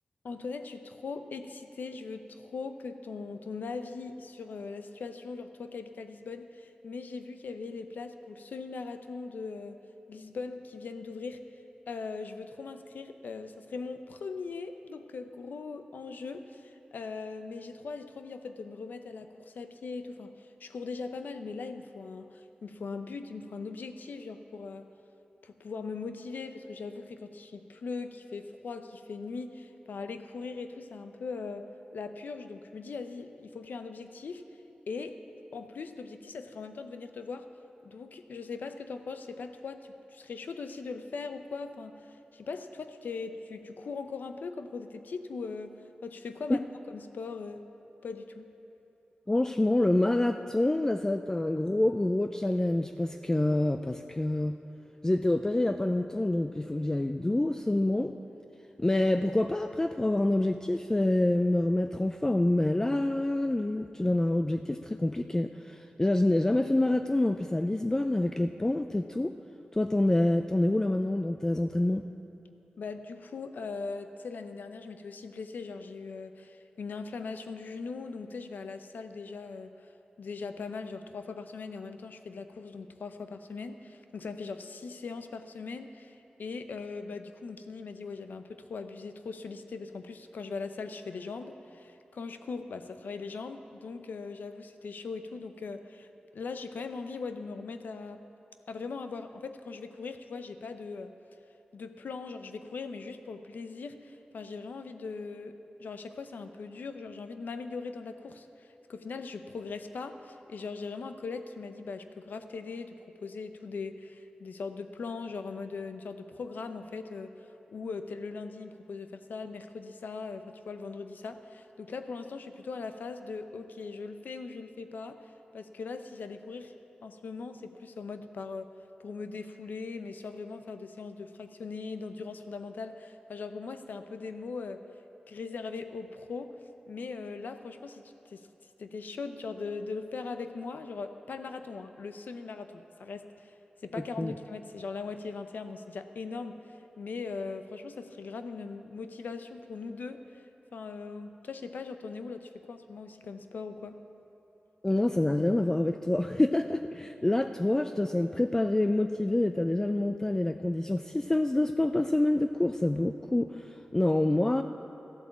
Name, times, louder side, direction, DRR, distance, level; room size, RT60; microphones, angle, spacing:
voice 1, 0.2-9.8 10.1-11.4 11.9-24.9 25.4-34.5 34.9-35.2 35.5-37.5 37.8-45.7 46.0-47.6 48.0-48.5 72.8-79.9 80.2-96.1 96.3-98.2 98.7-101.1 101.7-117.3 117.7-125.2 125.5-126.7 127.0-128.7 129.0-134.8 135.3-136.5 136.9-138.0 138.3-138.5 138.8-143.5 143.8-146.6 147.0-150.4 150.7-154.0, left 4 dB, 85° left, 8 dB, 0.7 m, -40 dB
voice 2, 49.3-54.6 55.0-58.1 58.8-69.3 69.7-72.0 144.2-144.3 154.8-164.6, left 1 dB, 20° left, 7 dB, 0.4 m, -27 dB
14.0 x 8.6 x 7.2 m, 3.0 s
cardioid pair, 65°, 3 cm